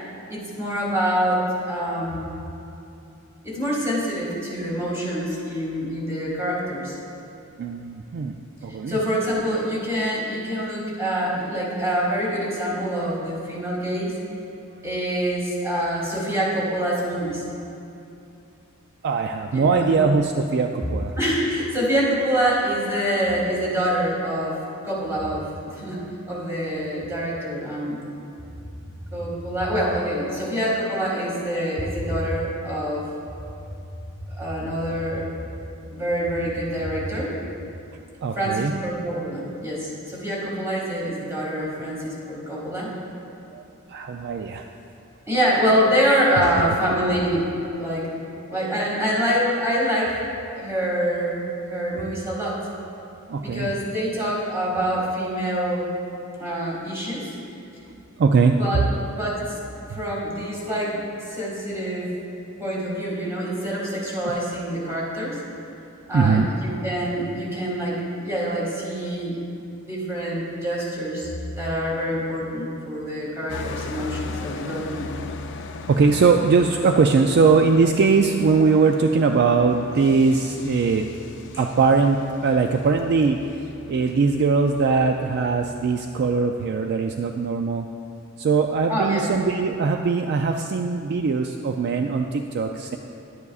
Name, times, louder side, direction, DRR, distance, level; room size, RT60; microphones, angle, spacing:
voice 1, 0.3-2.3 3.4-7.0 8.9-14.1 14.8-17.5 19.5-19.9 20.8-28.0 29.1-33.1 34.3-35.2 35.9-37.3 38.4-42.9 45.3-47.5 47.8-48.1 48.5-50.2 50.6-52.6 53.4-55.9 56.4-57.3 58.6-58.8 59.1-61.0 61.3-62.1 62.6-65.4 66.1-68.0 68.2-69.4 69.8-71.3 71.6-75.1 88.9-89.3, equal, 15° right, -6 dB, 2.0 m, -25 dB
voice 2, 7.6-8.3 8.6-9.0 19.0-21.1 38.2-38.8 43.5-43.6 43.9-44.6 46.4-46.5 53.3-53.7 58.2-58.6 66.1-66.5 75.9-81.1 81.6-83.4 83.9-87.9 88.4-93.0, right 4 dB, 50° right, 4 dB, 0.3 m, -20 dB
sound 1, 73.5-86.4, left 3 dB, 55° left, 0.4 m, -39 dB
11.0 x 9.4 x 2.4 m, 2.7 s
head